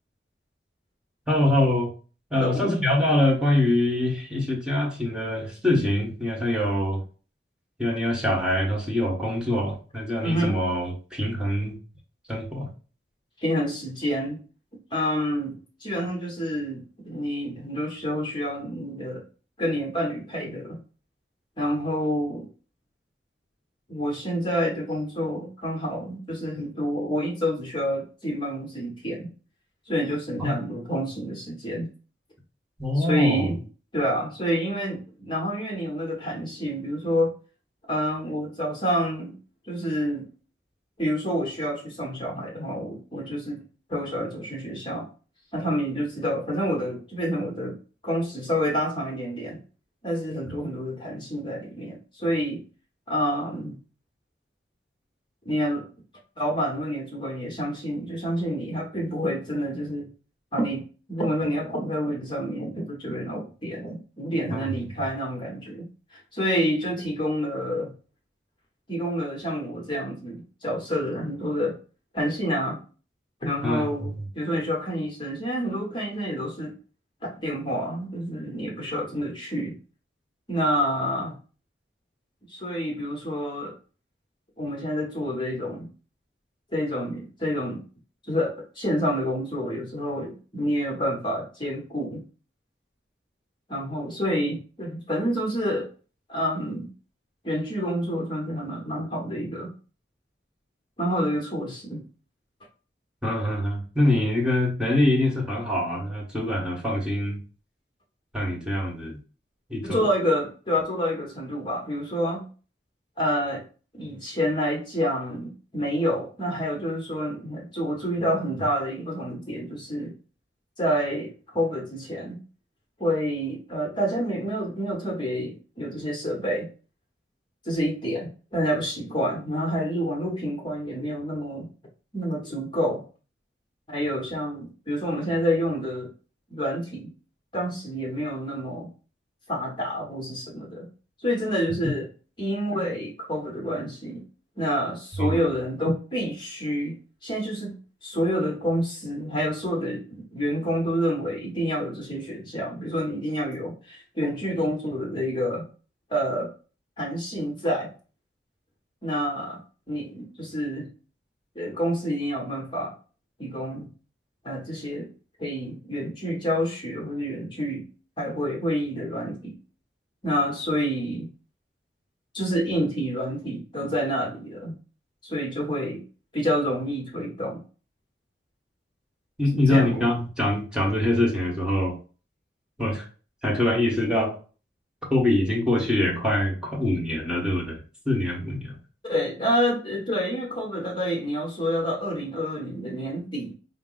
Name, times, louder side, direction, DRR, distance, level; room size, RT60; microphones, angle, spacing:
voice 1, 1.3-1.9 2.3-7.0 7.8-11.8 12.3-12.7 30.4-30.6 32.8-33.5 50.5-50.6 64.5-64.7 73.6-74.0 103.2-107.4 108.3-109.2 109.7-110.0 145.2-145.4 179.4-182.0 182.8-183.1 183.4-184.4 185.1-187.8 188.1-188.8, left 1 dB, 5° right, -2 dB, 1.2 m, -24 dB
voice 2, 2.3-2.7 10.2-10.6 13.4-14.4 14.9-19.2 19.6-20.8 21.6-22.5 23.9-29.3 29.9-31.9 33.0-33.6 33.9-37.3 37.9-39.4 39.7-40.2 41.0-43.6 43.9-45.1 45.5-47.8 48.0-49.6 50.0-52.6 53.1-53.8 55.4-55.9 56.4-60.1 60.5-60.8 61.1-65.9 66.1-68.0 68.9-71.8 72.1-72.8 73.4-76.8 77.2-79.8 80.5-81.4 82.5-83.8 84.6-85.9 86.7-87.8 88.2-92.2 93.7-95.9 96.3-96.9 97.4-99.7 101.0-102.0 109.8-112.4 113.2-113.6 113.9-120.1 120.8-122.4 123.0-126.7 127.6-131.7 132.1-133.0 133.9-136.1 136.5-137.1 137.5-138.9 139.5-140.9 141.2-142.1 142.4-144.2 144.6-147.0 147.2-147.7 148.0-155.7 156.1-156.5 157.0-157.9 159.0-159.6 159.9-160.9 161.5-162.9 163.4-163.9 164.4-165.1 165.4-167.9 168.2-169.6 170.2-171.3 172.3-174.7 175.2-176.0 176.3-177.6 179.5-180.1 189.1-193.5, equal, 25° left, -2 dB, 1.1 m, -28 dB
5.2 x 2.0 x 3.8 m, 0.36 s
head